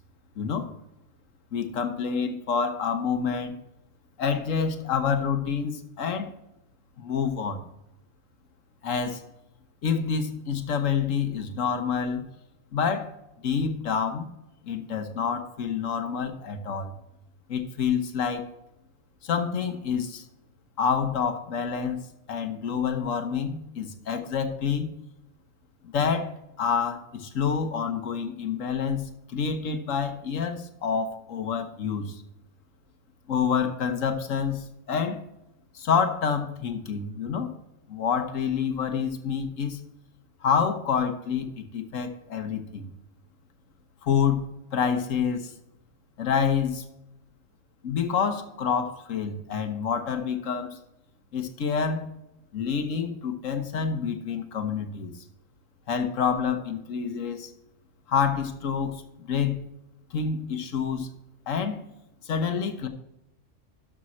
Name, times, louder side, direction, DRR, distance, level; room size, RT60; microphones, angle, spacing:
voice 1, 0.4-0.7 1.5-3.6 4.2-6.3 7.0-7.6 8.8-9.2 9.8-12.3 12.7-13.1 13.4-14.3 14.6-17.0 17.5-18.4 19.2-20.3 20.8-22.0 22.3-24.9 25.8-26.3 26.6-32.2 33.3-35.2 35.7-37.5 37.9-39.8 40.4-42.9 44.0-45.5 46.2-46.8 47.8-50.8 51.3-52.1 52.5-55.1 55.9-57.5 58.1-59.6 60.1-61.1 61.5-61.8 62.2-62.9, left 6 dB, 90° left, 8 dB, 1.4 m, -27 dB
12.5 x 6.1 x 4.3 m, 0.88 s
omnidirectional pair, 1.3 m